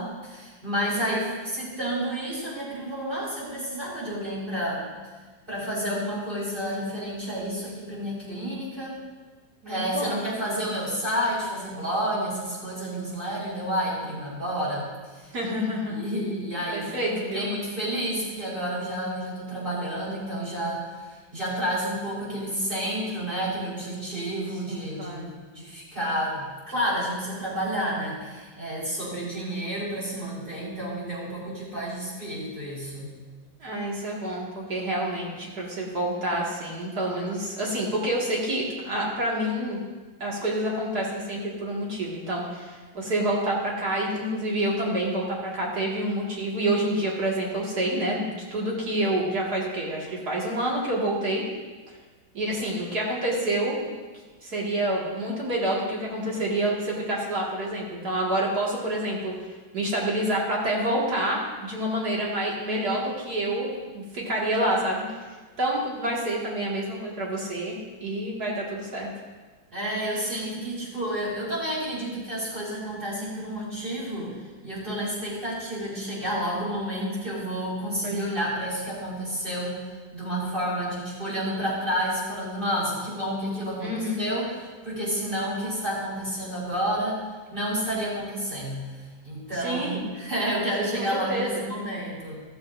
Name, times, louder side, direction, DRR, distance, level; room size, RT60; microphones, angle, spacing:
voice 1, 0.0-4.8 5.5-9.0 9.7-15.3 15.8-21.1 21.3-33.1 69.7-74.3 74.6-79.8 80.1-87.2 87.5-88.8 89.2-92.4, equal, 25° right, -7 dB, 4.8 m, -30 dB
voice 2, 9.6-10.2 15.3-16.0 16.7-17.5 24.7-25.3 33.6-39.8 40.2-51.4 52.3-53.9 54.4-59.4 59.7-65.0 65.6-67.7 68.0-69.1 78.0-78.5 83.8-84.2 89.5-90.1 90.8-91.6, right 1 dB, 55° right, -4 dB, 2.5 m, -28 dB
14.5 x 14.0 x 2.6 m, 1.4 s
omnidirectional pair, 2.1 m